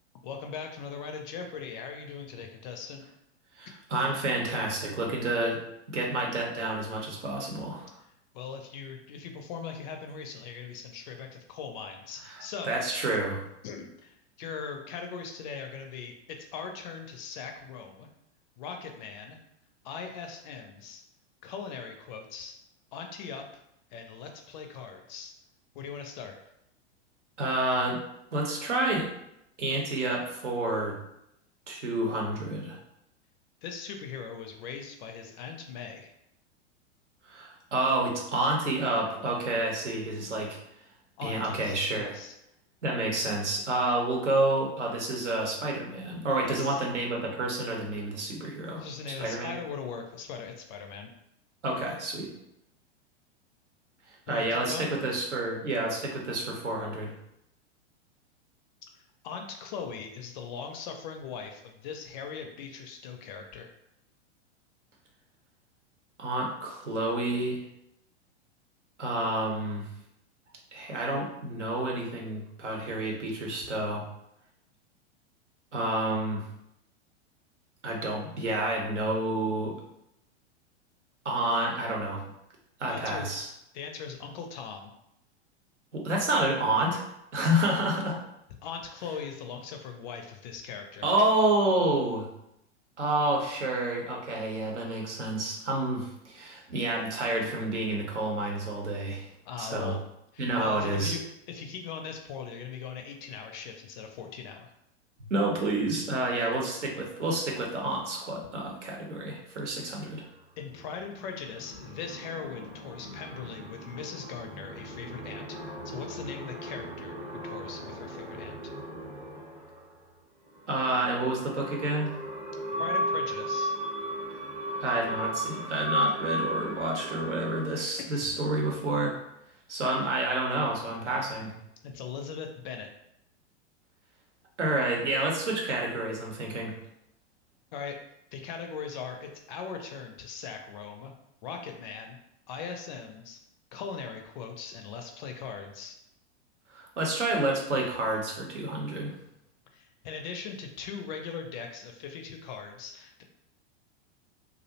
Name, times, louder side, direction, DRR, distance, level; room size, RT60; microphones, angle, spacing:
voice 1, 0.2-3.0 8.3-12.7 13.6-18.1 18.6-19.4 19.8-21.0 21.4-22.6 22.9-23.6 23.9-25.3 25.7-26.4 33.6-36.1 41.2-42.3 46.4-46.8 48.7-51.1 54.3-54.9 59.2-63.7 82.9-83.3 83.7-84.9 88.6-91.1 99.4-100.0 100.3-101.2 101.5-104.7 110.6-117.2 117.4-118.6 122.8-123.7 128.0-128.4 131.8-132.9 137.7-138.0 138.3-141.1 141.4-142.2 142.5-143.4 143.7-145.9 149.7-153.2, left 6 dB, 40° left, 4 dB, 0.4 m, -40 dB
voice 2, 3.6-5.6 5.9-7.9 12.3-13.4 27.4-28.0 28.3-29.1 29.6-31.0 31.7-32.8 37.3-40.6 41.2-42.2 42.8-48.8 49.2-49.5 51.6-52.3 54.3-57.1 66.2-67.6 69.0-69.9 70.7-74.0 75.7-76.4 77.8-79.8 81.2-82.2 82.8-83.5 85.9-87.0 87.3-88.2 91.0-92.3 93.0-99.3 99.6-99.9 100.4-101.2 105.2-110.2 120.7-122.1 124.8-129.1 129.7-131.5 134.6-136.7 146.7-149.1, right 2 dB, 85° right, 0 dB, 0.8 m, -29 dB
sound 1, 110.7-119.8 120.6-127.6, equal, 15° right, 0.5 m, -35 dB
2.4 x 2.0 x 2.8 m, 0.80 s
figure-of-eight pair, 100°, 35 cm